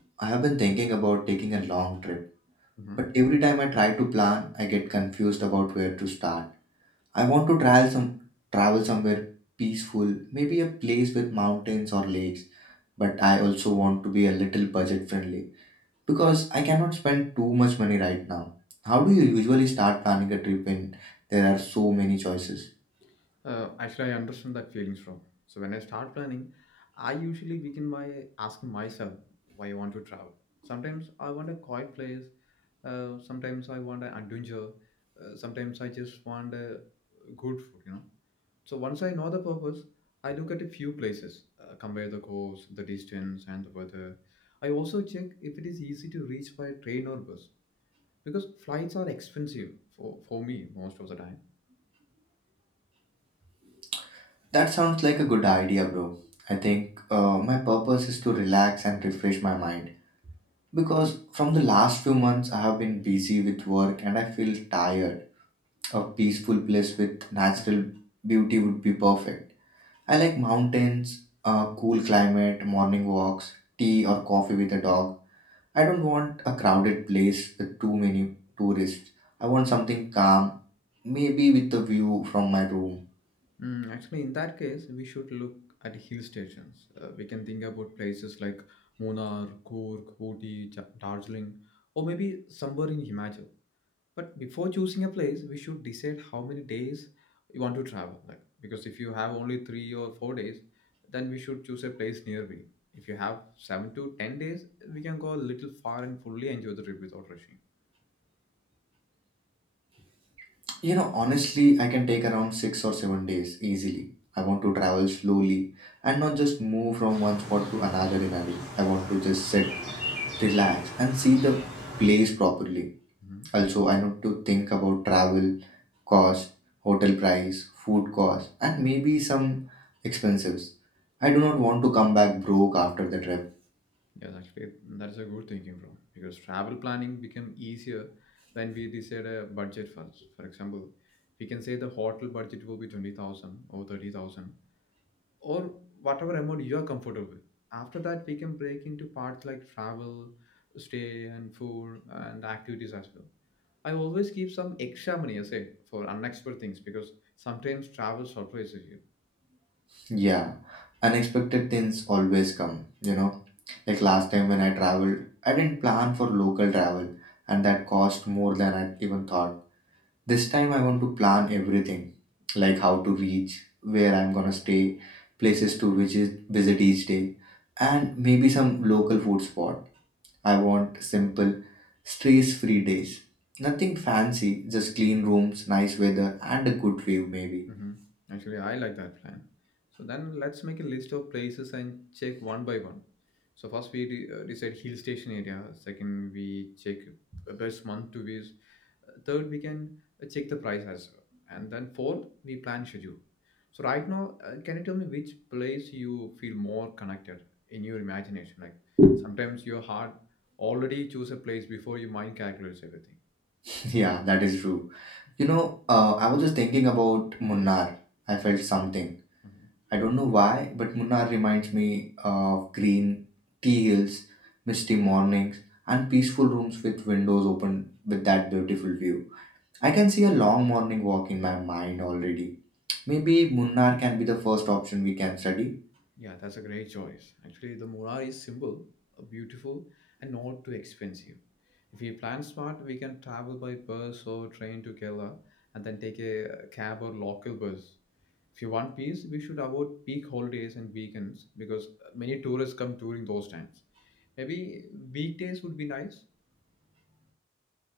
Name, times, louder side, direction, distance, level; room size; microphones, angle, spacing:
voice 1, 0.2-2.2 3.1-6.4 7.1-8.1 8.5-9.2 9.6-12.3 13.0-15.4 16.1-18.5 18.8-22.7 54.5-56.1 56.5-56.8 57.1-59.8 60.7-65.1 65.9-67.8 68.2-69.4 70.1-71.2 71.4-73.5 73.8-75.1 75.7-77.5 77.8-78.3 78.6-79.0 79.4-80.5 81.0-83.0 110.8-114.0 114.3-119.7 120.4-121.6 122.0-122.9 123.5-125.5 126.1-126.4 126.8-129.6 130.0-130.7 131.2-133.4 160.1-163.3 163.7-167.1 167.5-169.5 170.3-172.0 172.5-177.3 177.8-179.7 180.4-181.6 182.1-183.2 183.6-187.6 209.0-209.3 213.7-217.9 218.3-219.1 219.9-223.2 223.6-224.2 224.7-225.6 225.9-229.5 229.8-232.5 233.1-235.7, equal, 30° right, 0.4 m, -24 dB
voice 2, 23.4-25.2 25.6-29.2 29.6-30.3 30.7-32.3 32.8-34.7 35.2-36.8 37.2-38.0 38.7-39.8 40.2-44.1 44.6-47.5 48.3-51.4 67.6-67.9 83.6-91.6 92.0-93.5 94.2-97.1 97.5-100.6 101.1-102.6 102.9-107.5 123.2-123.5 134.2-138.2 138.6-140.9 141.4-144.5 145.4-147.4 147.7-150.3 150.7-153.3 153.8-157.1 157.5-159.0 187.7-189.4 190.0-193.0 193.6-197.1 197.5-198.8 199.1-199.9 200.2-201.1 201.5-203.2 203.7-207.4 207.7-208.7 209.2-210.2 210.6-213.0 219.4-219.7 236.2-238.9 239.2-239.9 240.2-241.4 241.9-245.4 245.7-247.9 248.6-253.7 254.4-256.2, left 4 dB, 85° left, 0.3 m, -35 dB
sound 1, 117.1-122.1, left 1 dB, ahead, 0.8 m, -37 dB
2.2 x 2.2 x 2.8 m
head